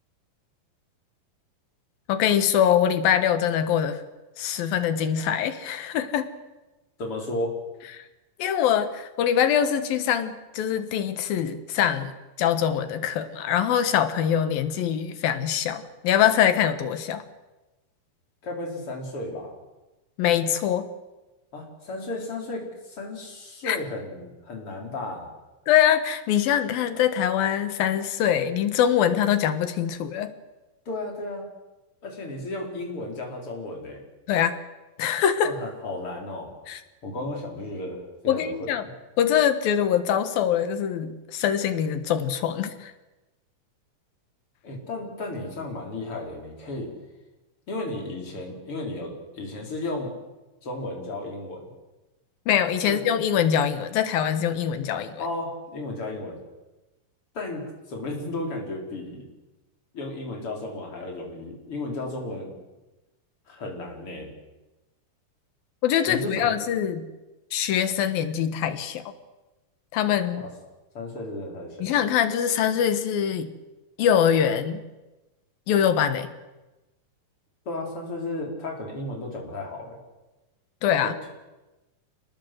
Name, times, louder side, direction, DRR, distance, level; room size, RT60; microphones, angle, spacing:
voice 1, 2.1-4.0 4.4-6.3 7.9-8.0 8.4-17.2 20.2-20.9 23.6-23.8 25.7-30.3 34.3-34.6 35.0-35.5 36.7-36.8 38.3-38.8 39.2-42.9 52.5-55.3 65.8-67.1 67.5-69.0 69.9-70.4 71.8-73.5 74.0-74.8 75.7-76.3 80.8-81.2, left 9 dB, 85° left, 10 dB, 3.2 m, -23 dB
voice 2, 7.0-7.5 18.4-19.5 21.5-25.3 30.9-31.4 32.0-34.0 35.4-36.5 37.0-38.7 44.6-46.9 47.7-50.1 50.6-51.6 52.8-53.0 55.2-56.4 57.3-59.2 59.9-62.5 63.5-64.3 66.1-66.6 70.4-70.5 71.0-71.9 77.7-80.0 81.0-81.3, left 2 dB, 40° left, 0 dB, 5.4 m, -34 dB
27.5 x 19.5 x 7.9 m, 1.1 s
omnidirectional pair, 4.1 m